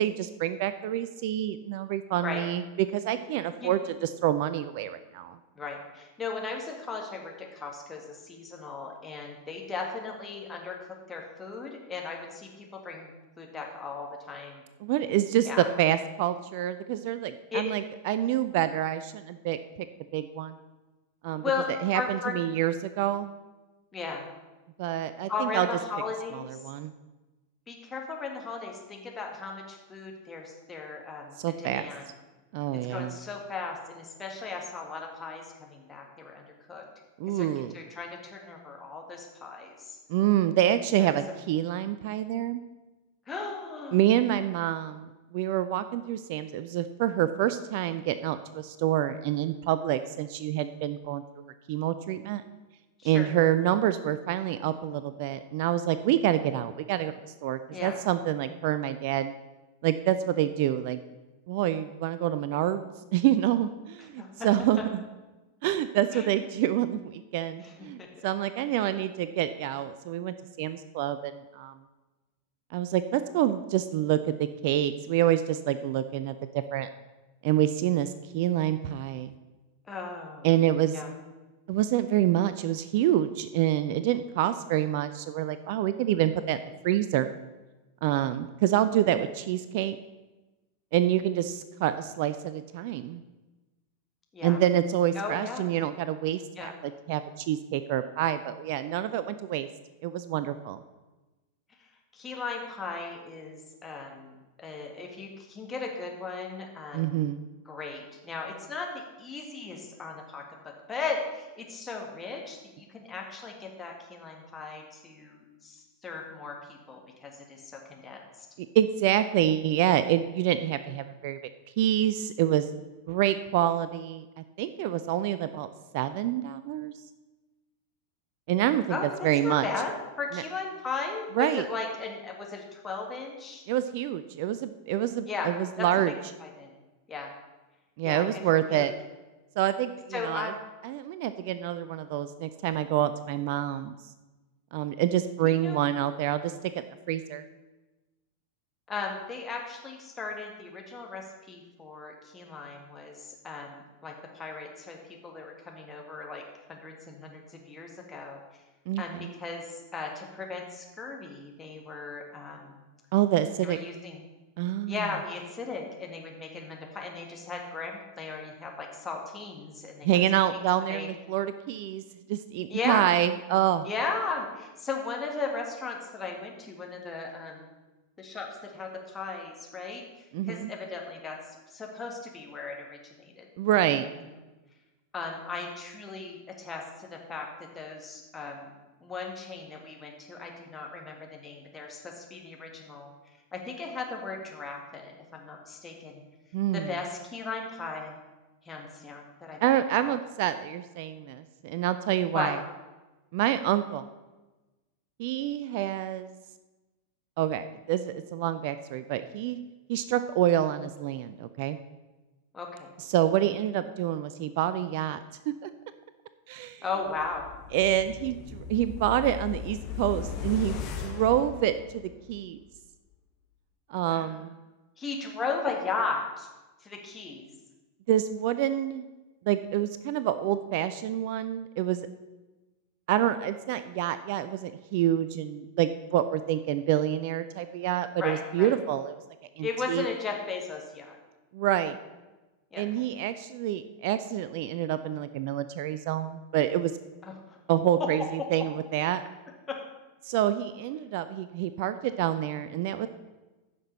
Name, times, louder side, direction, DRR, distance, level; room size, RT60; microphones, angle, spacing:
voice 1, 0.0-5.4 14.8-19.9 20.1-20.6 21.2-21.4 21.8-23.3 24.8-25.7 26.3-26.9 31.4-31.8 32.5-33.1 37.2-37.7 40.1-42.6 43.9-52.4 53.0-59.3 59.8-61.0 61.5-65.0 65.6-71.7 72.7-76.9 77.4-79.3 80.4-81.0 81.7-86.6 86.8-87.3 88.0-90.0 90.9-93.2 94.4-99.7 100.0-100.8 106.9-107.4 118.6-121.4 121.8-122.7 123.1-124.2 124.6-125.7 125.9-126.9 128.5-129.0 129.2-129.7 130.3-130.4 131.3-131.6 133.7-136.1 138.0-138.9 139.6-140.5 140.8-144.0 144.7-146.5 147.1-147.4 158.9-159.3 163.1-163.8 164.6-165.0 170.0-172.0 172.3-173.9 180.3-180.7 183.6-184.1 196.5-196.9 199.6-202.6 203.3-204.1 205.2-206.3 207.4-209.6 209.9-211.8 213.0-215.2 215.5-215.7 216.5-216.8 217.7-222.0 222.3-222.6 223.9-224.6 228.1-229.1 229.5-232.1 233.1-239.2 239.6-240.0 241.5-242.0 242.8-246.9 247.7-249.2 250.2-253.1, right 12 dB, 50° right, 13 dB, 0.4 m, -27 dB
voice 2, 5.6-13.1 13.4-14.6 15.4-15.7 17.5-17.6 21.4-22.3 23.9-24.3 25.3-26.5 27.7-32.0 32.9-36.8 37.3-37.5 37.7-40.0 41.0-41.4 43.3-44.0 53.0-53.3 57.7-57.9 64.2-64.5 66.1-66.3 67.6-68.3 68.8-68.9 79.9-80.5 80.9-81.1 94.3-94.6 95.2-95.7 96.6-96.7 102.1-104.3 104.6-107.2 107.7-110.4 110.9-118.5 128.9-129.1 129.4-133.6 135.3-135.5 135.8-135.9 136.4-136.7 137.1-137.3 138.0-138.3 138.7-138.9 140.1-140.6 145.4-145.8 148.9-156.4 156.7-158.4 159.0-162.8 163.6-164.2 164.9-170.1 170.5-170.6 170.9-171.1 172.7-173.1 173.8-177.7 178.2-180.0 180.5-181.4 181.7-183.5 183.7-183.9 185.1-187.5 187.7-188.7 189.0-193.1 193.5-196.2 196.7-198.2 198.7-200.2 202.3-202.6 212.5-212.9 216.8-217.4 224.1-224.3 225.0-226.5 226.8-227.5 238.2-238.7 239.6-241.2 242.7-243.1 247.2-247.6 248.0-248.1 248.4-248.5 249.7-249.8, left 4 dB, 15° left, 0 dB, 1.9 m, -36 dB
sound 1, 217.2-222.4 222.7-222.8, left 8 dB, 40° left, 1.2 m, -37 dB
15.0 x 6.1 x 4.1 m, 1.1 s
figure-of-eight pair, 90°, 0 cm